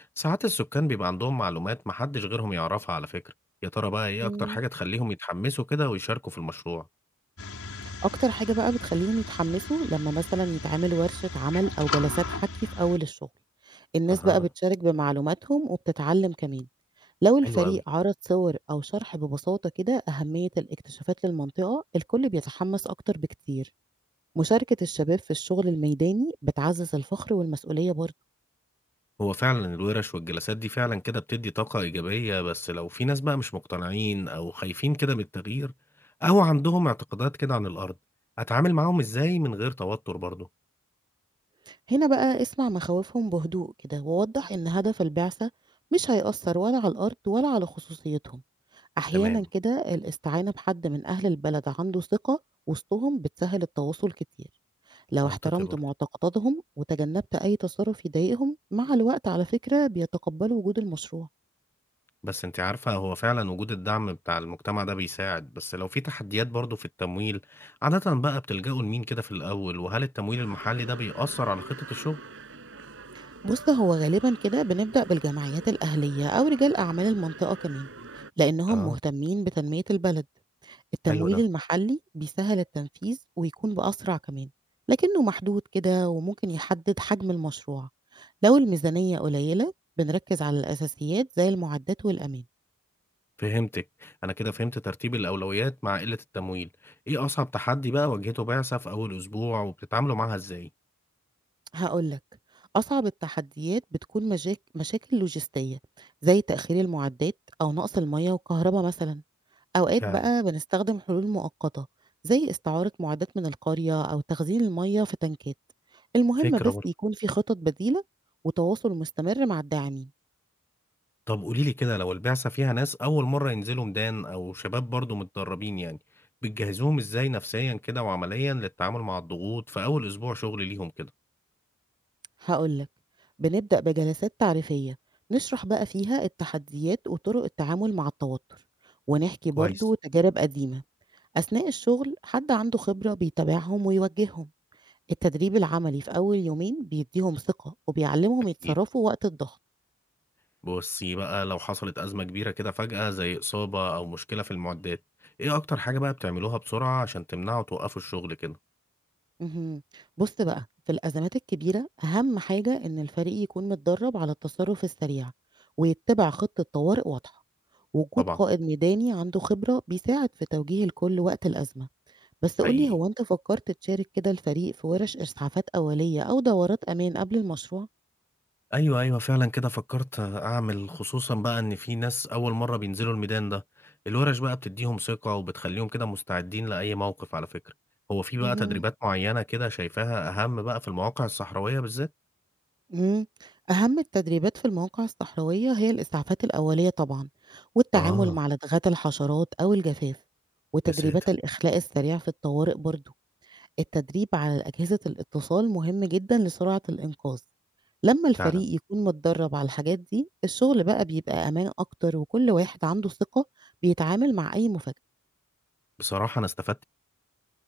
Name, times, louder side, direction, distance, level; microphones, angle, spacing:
voice 1, 0.0-3.3 3.6-6.8 14.1-14.4 17.4-17.7 29.2-35.7 36.2-37.9 38.4-40.5 49.1-49.4 55.2-55.8 62.2-72.2 78.7-79.0 81.1-81.4 93.4-100.7 110.0-110.2 116.4-116.8 121.3-126.0 126.4-131.1 139.6-139.8 148.6-148.7 150.6-155.0 155.4-158.6 168.2-168.4 172.6-172.9 178.7-187.6 188.1-192.1 197.9-198.4 200.9-201.1 208.4-208.6 216.0-216.8, left 1 dB, 10° left, 0.9 m, -28 dB
voice 2, 4.2-4.6 8.0-13.2 13.7-16.7 17.2-23.7 24.4-28.1 41.7-45.5 45.9-48.4 49.0-52.4 52.7-54.1 55.1-61.3 73.4-77.9 78.4-80.2 80.7-80.8 81.0-84.5 84.9-87.9 88.2-89.7 90.0-92.4 101.7-102.2 102.7-103.8 104.1-107.3 107.6-109.2 109.7-111.9 112.2-115.5 116.1-118.0 118.6-120.1 132.4-132.9 133.4-135.0 135.3-138.4 139.1-140.8 141.3-144.5 145.2-149.5 159.4-165.3 165.8-167.2 167.9-171.9 172.4-177.9 188.4-188.8 192.9-200.2 200.7-203.0 203.5-203.6 203.9-207.4 208.0-211.7 212.0-213.4 213.8-214.9, right 3 dB, 20° right, 0.3 m, -26 dB
sound 1, 7.4-13.0, left 4 dB, 70° left, 5.8 m, -36 dB
sound 2, 70.3-78.3, right 3 dB, 60° right, 7.0 m, -44 dB
head